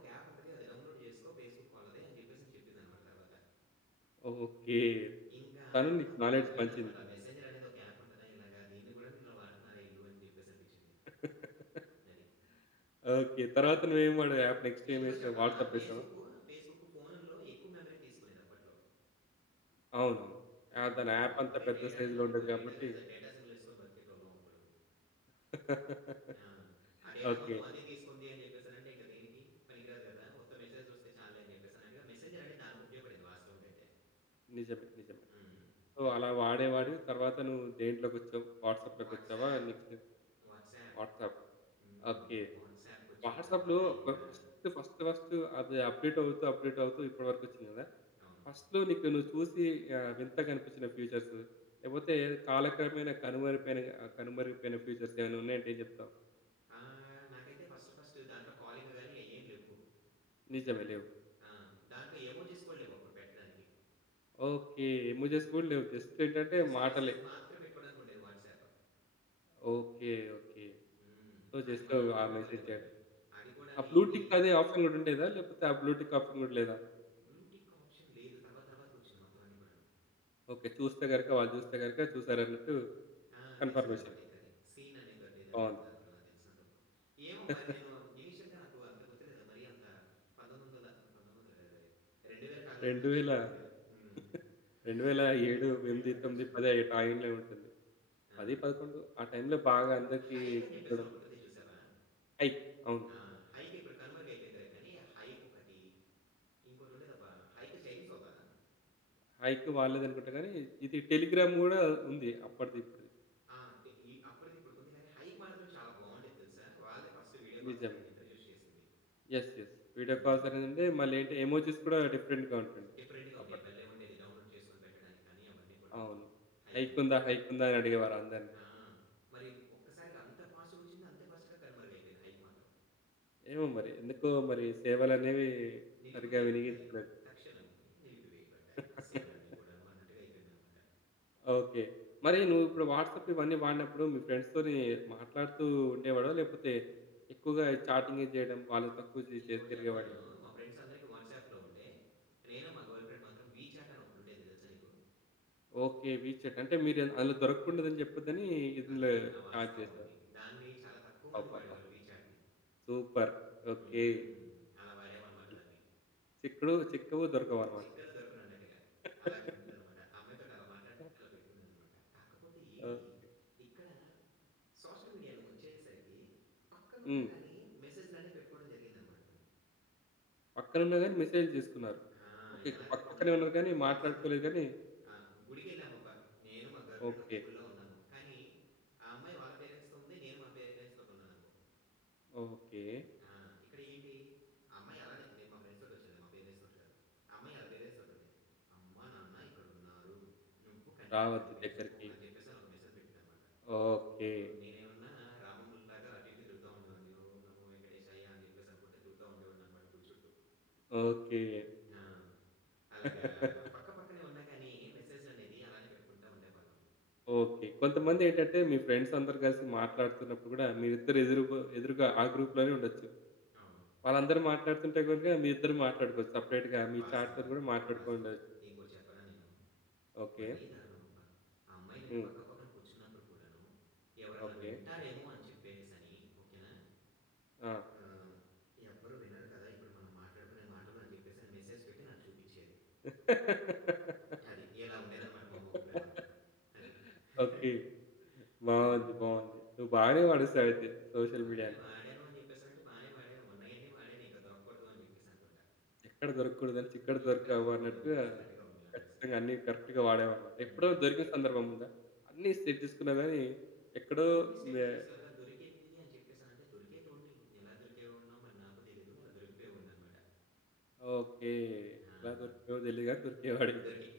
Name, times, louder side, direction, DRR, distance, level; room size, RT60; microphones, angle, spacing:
voice 1, 0.0-3.4 5.3-10.9 12.0-12.2 14.9-18.8 20.7-24.7 26.3-26.7 27.0-33.9 35.3-35.7 36.0-36.2 38.9-39.6 40.4-40.9 41.8-44.4 48.2-48.4 56.7-59.8 60.5-60.9 61.4-63.7 66.5-68.5 71.0-72.9 73.3-74.4 77.2-79.8 83.3-86.7 86.9-91.9 92.2-94.3 94.7-96.7 98.3-98.7 99.9-101.9 103.1-105.9 106.6-108.5 113.5-118.8 120.1-120.5 122.9-126.1 126.6-127.0 128.5-129.0 129.3-132.7 136.0-136.9 137.2-140.7 142.2-142.6 149.4-152.0 152.4-155.0 158.9-162.4 163.8-165.8 167.8-168.8 169.2-173.4 173.7-174.1 174.7-176.3 176.7-179.4 182.1-184.5 185.0-188.6 189.0-191.5 193.2-194.3 194.7-196.9 197.3-198.3 198.7-200.3 200.5-203.4 204.2-210.3 211.9-212.3 212.9-216.8 218.0-218.3 223.5-223.8 226.9-227.6 227.8-228.3 228.6-229.6 230.4-231.3 231.7-233.7 234.2-236.8 237.9-238.4 238.8-242.7 244.2-246.1 246.7-247.6 248.2-249.1 250.1-250.2 251.3-255.6 257.2-259.1 260.6-261.0 264.2-270.1 272.0-272.5 273.8-274.0, right 1 dB, 65° right, -3 dB, 3.3 m, -55 dB
voice 2, 4.2-5.1 5.7-6.9 13.0-15.5 15.9-16.0 19.9-20.4 20.7-22.9 25.7-25.8 27.2-27.6 34.5-34.8 36.0-38.8 39.3-39.7 41.0-41.3 42.0-42.5 43.2-44.2 44.6-47.9 48.7-51.5 51.8-56.1 60.5-61.0 64.4-67.1 69.6-70.7 71.5-72.8 73.9-76.8 80.5-82.9 83.6-84.0 85.5-85.8 92.8-93.5 94.8-97.6 98.4-100.6 102.4-102.5 102.9-103.1 109.4-112.8 117.7-117.8 119.3-119.7 120.0-122.9 125.9-126.3 126.7-128.5 133.5-135.8 136.3-137.0 141.4-141.9 142.2-146.8 147.4-150.0 155.7-159.9 161.3-161.4 162.9-163.3 163.6-164.3 166.6-166.9 167.1-167.8 172.8-173.0 177.1-177.3 180.7-181.9 183.2-184.7 187.0-187.4 192.3-193.0 201.1-201.4 201.8-202.1 203.7-204.5 210.9-211.6 217.3-222.9 224.0-228.4 230.2-230.6 232.1-232.3 234.6-234.7 237.6-237.8 243.3-243.6 243.9-244.0 247.4-247.8 248.6-251.7 256.2-258.4 259.2-261.9 262.3-263.6 264.1-265.0 271.0-272.0 272.2-273.8, left 2 dB, 30° left, 6 dB, 0.6 m, -34 dB
24.5 x 9.5 x 6.1 m, 1.2 s
head